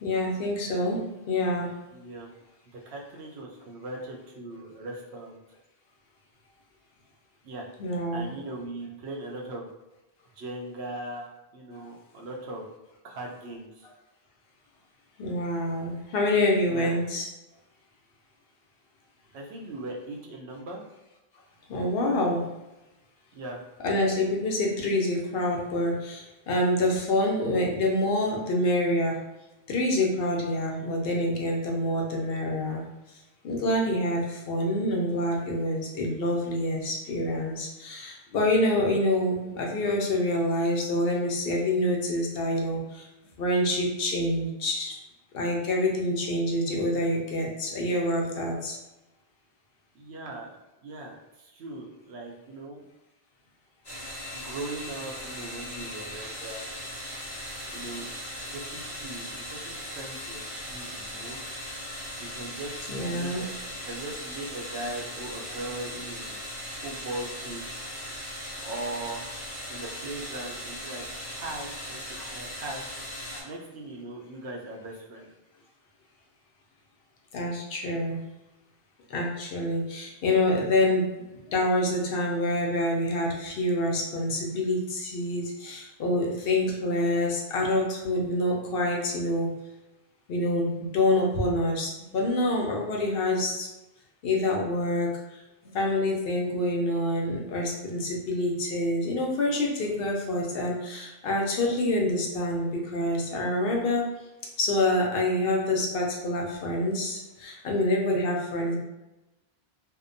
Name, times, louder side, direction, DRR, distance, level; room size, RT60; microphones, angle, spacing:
voice 1, 0.0-1.0 1.3-1.7 7.8-8.3 11.7-11.9 15.2-17.3 21.7-22.4 23.8-29.2 29.7-32.8 33.4-43.1 43.4-44.9 45.3-48.8 62.9-63.4 67.8-67.9 69.6-69.8 72.1-72.3 73.3-73.4 77.3-78.2 79.1-81.1 81.5-89.5 90.3-93.7 94.2-104.0 104.6-108.8, left 1 dB, 70° left, -1 dB, 0.8 m, -27 dB
voice 2, 1.9-2.3 2.7-5.4 7.4-7.6 8.1-9.7 10.4-12.7 13.0-13.9 16.7-17.0 19.3-20.8 23.3-23.6 30.8-31.1 49.9-52.8 54.3-56.7 57.7-58.1 58.5-60.4 60.7-61.4 62.2-63.4 63.8-66.4 66.8-67.8 68.6-69.3 69.7-72.9 73.4-75.3, right 2 dB, 85° right, -1 dB, 0.9 m, -39 dB
sound 1, 53.8-73.4, equal, 25° left, 0.7 m, -38 dB
2.7 x 2.1 x 2.5 m, 0.98 s
omnidirectional pair, 1.1 m